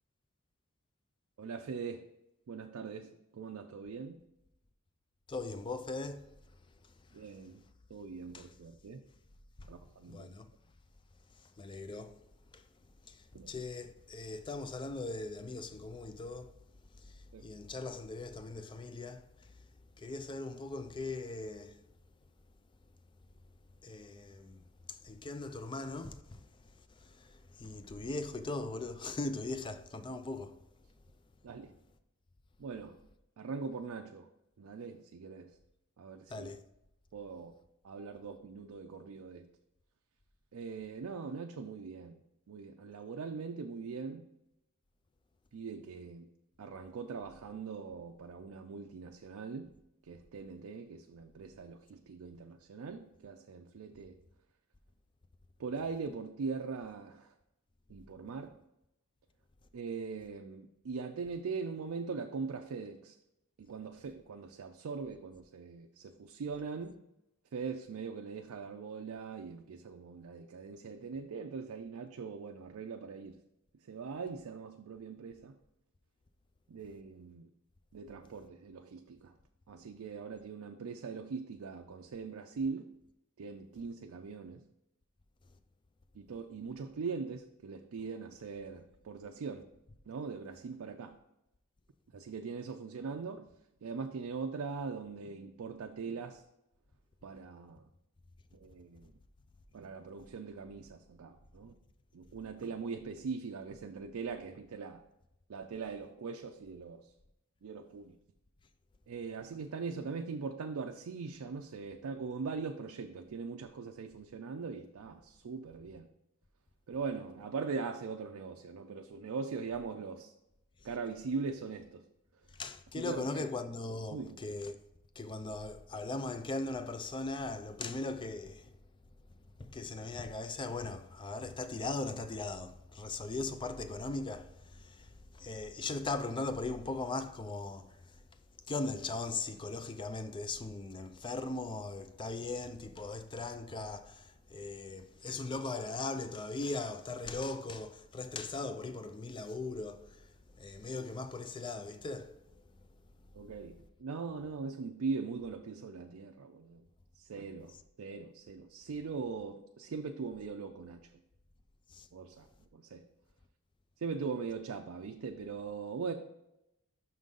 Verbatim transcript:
Hola Fede, buenas tardes, ¿cómo andas? ¿Todo bien? ¿Todo bien, vos, Fede? Bien, todo bien por suerte, trabajando. Bueno, me alegro. Che, eh, estábamos hablando de, de amigos en común y todo, y en charlas anteriores también de familia. Quería saber un poco en qué, eh, en qué anda tu hermano y tu viejo y todo, boludo. Tu vieja, contame un poco. Dale. Bueno, arranco por Nacho, dale, si querés, a ver Dale. si puedo hablar dos minutos de corrido de esto. Eh, no, Nacho muy bien, muy bien. Laboralmente muy bien, pibe que arrancó trabajando para una multinacional, que es T N T, que es una empresa de logística internacional, que hace flete por aire, por tierra y por mar. Eh, y a T N T en un momento la compra FedEx. Y cuando, Fe- cuando se absorbe, cuando se, se fusionan, FedEx medio que le deja dar bola y empieza como la decadencia de T N T. Entonces ahí Nacho, bueno, arregla para ir. Se va y se arma su propia empresa de, de transportes, de logística. Así que ahora tiene una empresa de logística con sede en Brasil, tienen quince camiones y, to- y muchos clientes que les piden hacer exportación, ¿no? De Brasil para acá. Así que tiene eso funcionando y además tiene otra donde importa telas para, eh, para la producción de camisas acá, ¿no? Una tela muy específica que es entretela, que es, viste, la, la tela de los cuellos y de los, y de los puños. Eh, así que está en eso, también está importando arcilla, no sé, está como en varios proyectos, tiene muchas cosas ahí funcionando y está súper bien. Pero bueno, aparte hace otros negocios, ¿no? Pero sus negocios, digamos, los cara visibles son estos. Qué Y loco, ¿no? Que después, cuando, uy, que, que cuando hablamos de en qué anda una persona, lo primero que, que se nos viene a la cabeza es, bueno, a ver, ¿está tirado o no está tirado? ¿Resolvió su parte económica? Eh, y yo te estaba preguntando por ahí un poco más como, ¿qué onda el chabón psicológicamente? ¿Es un enfermo? ¿Está bien? Tipo, ¿es tranca? Eh, ¿es un loco agradable todavía? ¿O está re loco? ¿Re estresado por ahí por mil laburos? Eh, medio que más por ese lado, ¿viste? ok. No, no, es un pibe muy con los pies sobre la tierra, boludo. Cero, cero, cero, cero. Siempre estuvo medio loco, Nacho. O sea, no sé. Siempre estuvo medio chapa, ¿viste? Pero bueno,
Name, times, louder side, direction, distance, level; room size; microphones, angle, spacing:
voice 1, 1.4-2.0 2.5-4.2 7.1-7.6 7.9-9.0 9.7-10.3 13.3-13.5 17.3-17.5 31.4-31.7 32.6-33.0 33.4-34.3 34.6-35.5 36.0-36.5 37.1-37.5 37.8-39.5 40.5-42.2 42.5-44.3 45.5-46.3 46.6-49.7 50.1-54.2 55.6-57.3 57.9-58.5 59.7-63.2 63.6-67.0 67.5-73.4 73.9-75.5 76.7-77.5 77.9-79.3 79.7-82.9 83.4-84.6 86.2-89.7 90.1-91.2 92.1-93.5 93.8-96.4 97.2-97.8 98.5-99.1 99.7-101.7 102.1-105.0 105.5-107.0 107.6-108.2 109.1-116.1 116.9-120.3 120.8-122.0 123.0-123.4 124.1-124.4 153.3-156.8 157.2-157.7 158.0-161.1 162.1-162.5 162.7-163.0 164.0-166.1, right 5 dB, 70° right, 0.4 m, -41 dB
voice 2, 5.3-6.3 8.3-8.5 9.6-9.7 10.1-10.5 11.4-12.2 12.5-12.6 13.1-16.6 17.0-19.5 20.0-21.8 23.8-26.5 26.7-30.6 36.3-36.6 122.5-124.8 125.2-128.7 129.6-138.2 138.7-152.4 161.9-162.1, left 3 dB, 20° left, 0.4 m, -39 dB
6.3 x 3.8 x 5.3 m
head